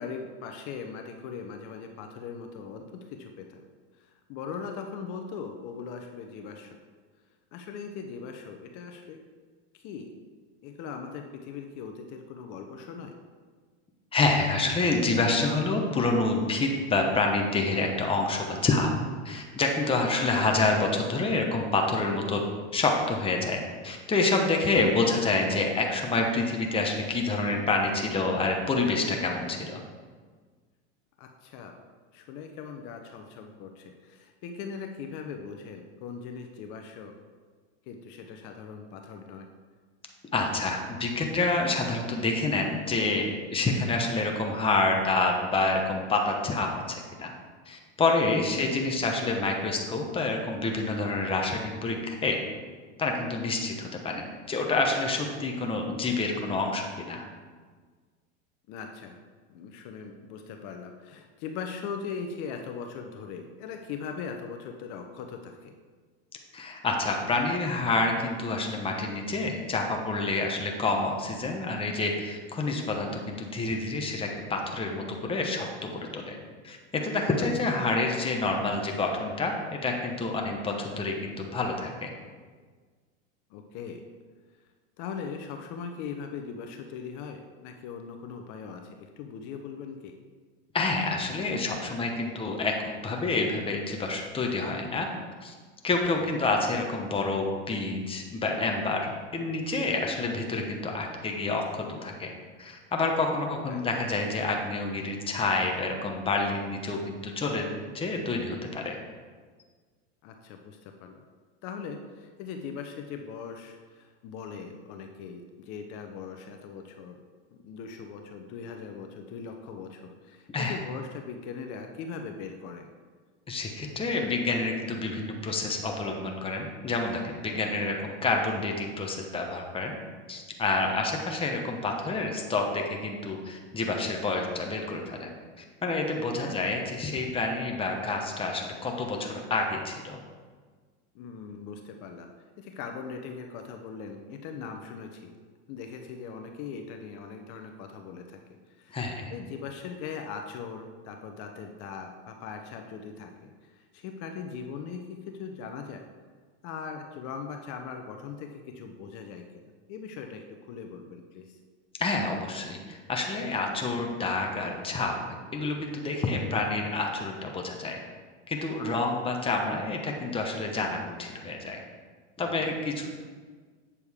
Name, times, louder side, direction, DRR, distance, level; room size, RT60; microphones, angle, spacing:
voice 1, 0.0-3.6 3.9-6.8 7.5-9.2 9.7-10.1 10.6-13.1 25.0-25.1 31.2-31.8 32.1-37.2 37.9-39.5 48.5-48.7 58.7-59.2 59.5-65.7 77.4-77.5 83.5-84.0 85.0-90.1 96.2-96.5 103.7-103.9 110.2-111.2 111.6-117.2 117.5-122.9 136.4-136.6 141.1-142.3 142.6-145.3 145.7-148.4 148.7-149.0 149.3-156.1 156.6-159.6 159.9-161.6 172.4-172.8, left 6 dB, 55° left, 4 dB, 0.8 m, -40 dB
voice 2, 14.1-18.9 19.2-22.4 22.7-23.6 23.8-29.8 40.3-47.3 47.7-52.4 53.0-57.2 66.5-75.7 76.1-76.4 76.6-76.8 77.0-82.1 90.7-95.1 95.4-95.5 95.8-102.3 102.6-107.7 107.9-109.0 120.5-120.8 123.5-130.0 130.3-135.3 135.6-140.2 148.9-149.3 162.0-165.1 165.5-168.0 168.5-171.8 172.4-173.1, left 3 dB, 15° left, 2 dB, 1.1 m, -28 dB
8.3 x 6.9 x 3.6 m, 1.5 s
supercardioid pair, 125°, 35 cm